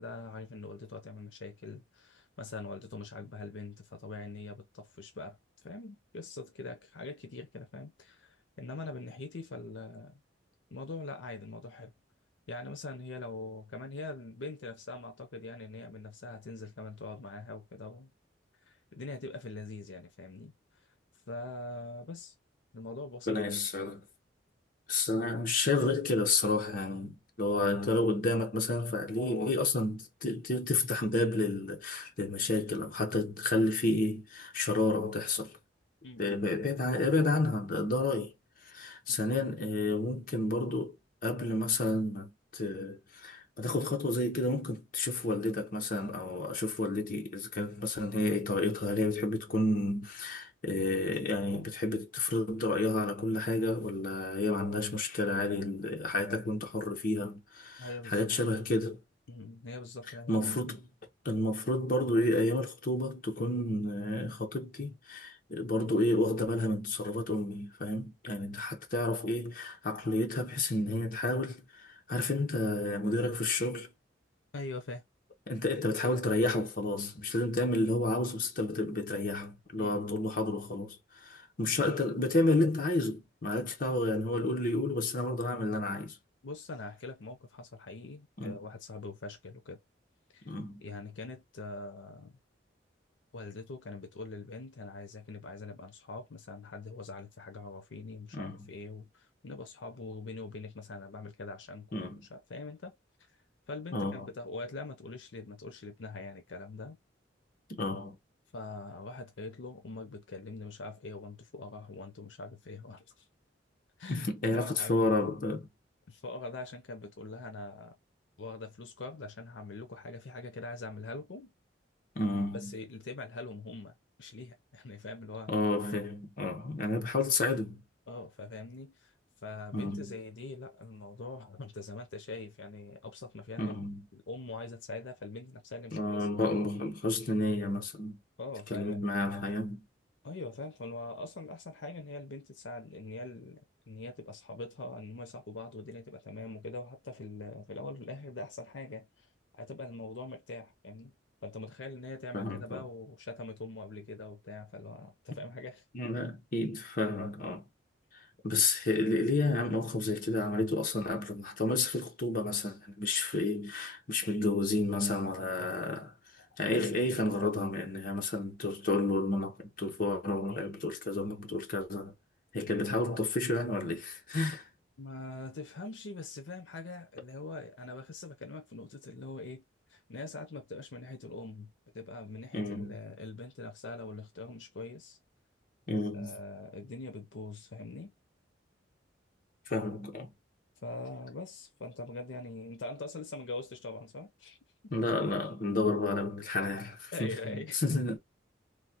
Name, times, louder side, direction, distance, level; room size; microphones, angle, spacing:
voice 1, 0.0-5.4 5.6-10.2 10.7-11.9 12.5-18.1 18.7-20.5 21.3-22.3 22.7-23.5 36.0-36.4 39.1-39.2 57.8-58.6 59.3-60.5 74.5-75.0 79.8-80.1 86.4-89.8 90.3-90.5 90.8-92.3 93.3-102.9 103.7-107.0 108.5-113.2 114.0-115.0 116.1-117.9 118.4-121.5 122.5-125.5 128.1-129.1 129.4-133.8 134.1-136.3 138.4-139.0 140.2-149.3 149.6-151.1 151.4-156.2 175.0-179.6 179.9-185.2 186.1-188.1 190.8-194.6 194.8-194.9 195.9-196.1 197.1-198.0, left 3 dB, 80° left, 0.6 m, -43 dB
voice 2, 23.3-24.0 24.9-35.6 36.2-38.3 38.7-41.0 41.2-59.0 60.3-60.8 61.2-73.9 75.5-86.2 88.4-88.6 90.4-90.8 98.3-98.6 101.9-102.2 103.9-104.3 107.7-108.2 114.1-115.7 122.2-122.7 125.5-127.8 129.7-130.1 133.6-134.0 135.9-138.2 138.7-139.8 152.3-152.8 155.9-157.6 158.4-166.1 166.6-172.1 172.5-174.7 182.5-183.0 185.9-186.3 189.7-190.3 194.9-198.2, left 2 dB, 50° left, 0.8 m, -31 dB
3.2 x 2.2 x 2.8 m
head